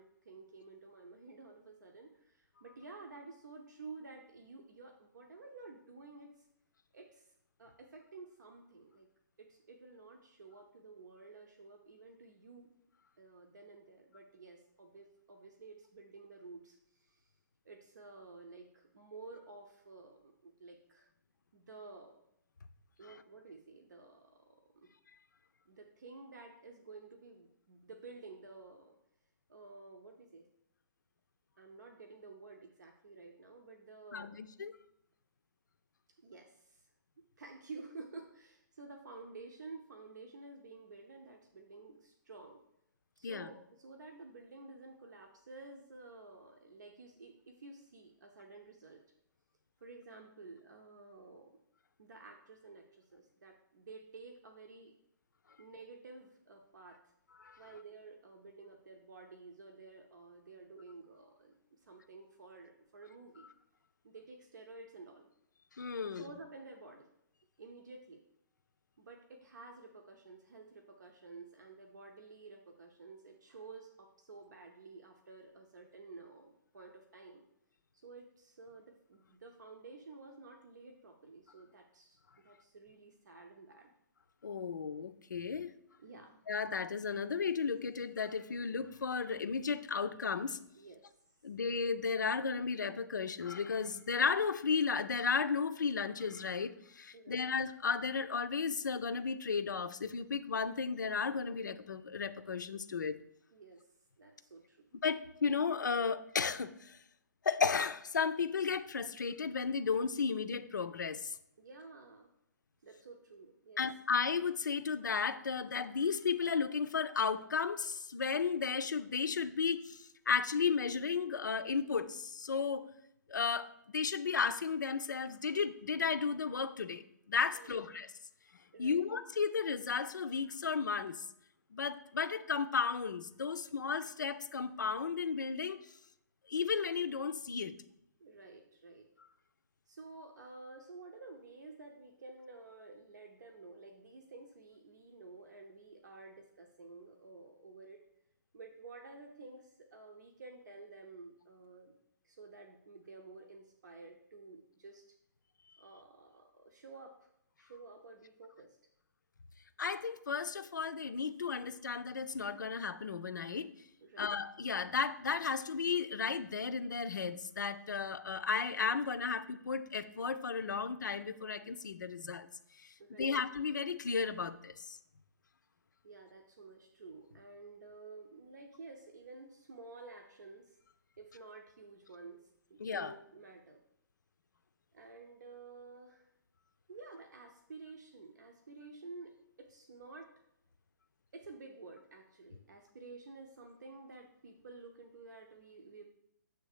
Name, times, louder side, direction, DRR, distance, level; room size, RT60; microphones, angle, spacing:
voice 1, 0.0-6.4 6.9-7.3 7.6-9.1 9.4-12.7 13.2-17.3 17.6-21.1 21.5-22.2 23.0-24.9 25.7-29.0 29.5-30.5 31.6-34.4 36.2-36.9 37.4-42.6 43.2-49.0 49.8-51.5 52.0-54.9 55.6-57.0 57.6-63.5 64.0-65.3 66.0-67.1 67.6-68.2 69.0-77.4 77.9-83.9 86.0-86.4 90.7-91.0 97.1-97.5 103.5-103.9 104.2-104.8 111.6-112.3 112.8-113.9 127.5-127.8 128.7-129.0 138.2-139.1 139.9-148.0 148.5-152.0 152.2-155.0 155.8-157.3 157.6-158.8 164.0-164.3 173.0-173.3 176.0-180.8 181.2-183.8 184.9-186.3 186.9-190.3 191.3-196.0, right 3 dB, 70° right, 3 dB, 0.7 m, -52 dB
voice 2, 34.1-34.7 43.2-43.5 57.4-57.6 65.8-66.2 84.4-85.7 86.5-90.6 91.4-103.2 105.0-107.0 107.4-111.4 113.8-122.9 123.3-127.0 127.3-128.1 128.8-131.2 131.7-135.8 136.5-137.7 159.8-163.7 164.2-172.5 172.8-175.0 182.8-183.1, left 5 dB, 70° left, 12 dB, 0.4 m, -34 dB
7.0 x 3.4 x 4.9 m, 0.78 s
figure-of-eight pair, 125°, 10 cm